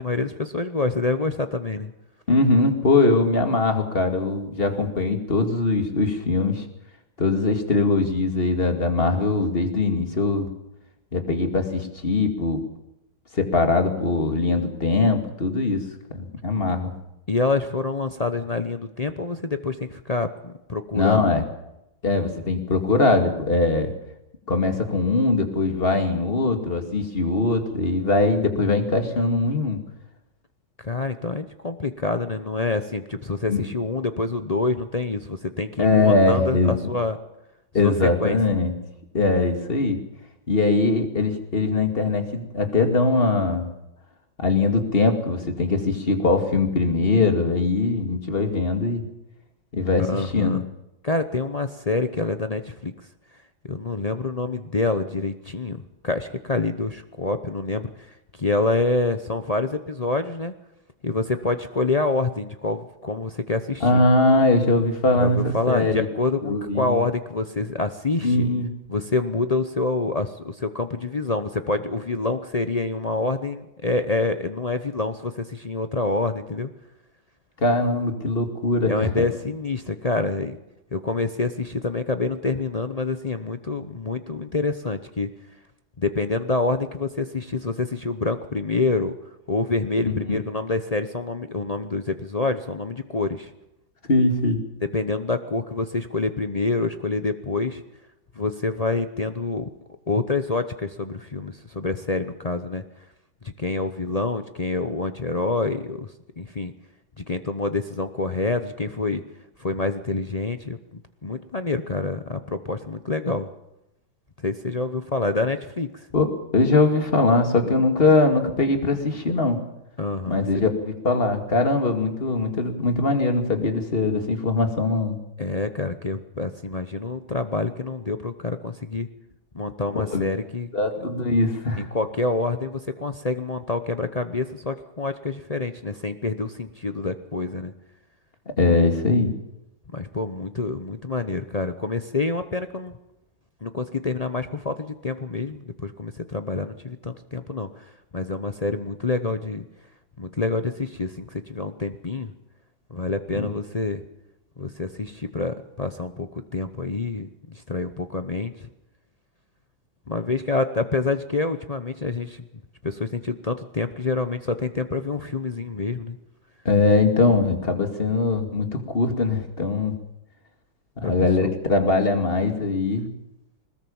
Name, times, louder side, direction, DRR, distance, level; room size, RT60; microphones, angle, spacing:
voice 1, 0.0-1.9 16.7-16.8 17.3-21.2 30.8-37.2 37.8-38.4 50.0-50.6 51.0-52.9 53.6-60.5 61.0-64.0 65.2-68.5 68.9-76.7 78.9-80.6 80.9-85.3 86.0-89.1 89.5-93.5 94.9-97.8 98.4-99.7 100.1-102.8 103.6-106.7 107.3-109.2 109.6-110.8 111.2-113.5 114.4-116.1 120.0-120.6 125.4-129.1 129.5-130.7 131.8-137.7 139.9-143.0 143.6-149.6 150.2-152.3 152.9-154.0 154.6-158.5 160.1-162.5 162.8-166.2 171.0-171.1 171.4-171.5, left 3 dB, 60° left, 9 dB, 0.4 m, -27 dB
voice 2, 2.3-6.6 7.2-10.5 11.1-12.6 13.3-15.8 16.1-16.9 20.9-21.4 22.0-23.9 24.5-29.8 33.5-33.7 35.8-36.7 37.7-38.8 39.1-40.0 40.5-43.7 44.4-49.0 49.7-50.6 63.8-66.1 66.4-67.0 68.2-68.7 77.6-79.1 90.3-90.4 94.1-94.6 116.1-119.6 120.3-125.2 129.9-130.2 130.7-131.9 138.6-139.3 153.4-153.5 166.6-169.9 171.0-173.1, left 3 dB, 30° left, 5 dB, 2.5 m, -21 dB
21.5 x 20.0 x 7.2 m, 0.88 s
omnidirectional pair, 2.2 m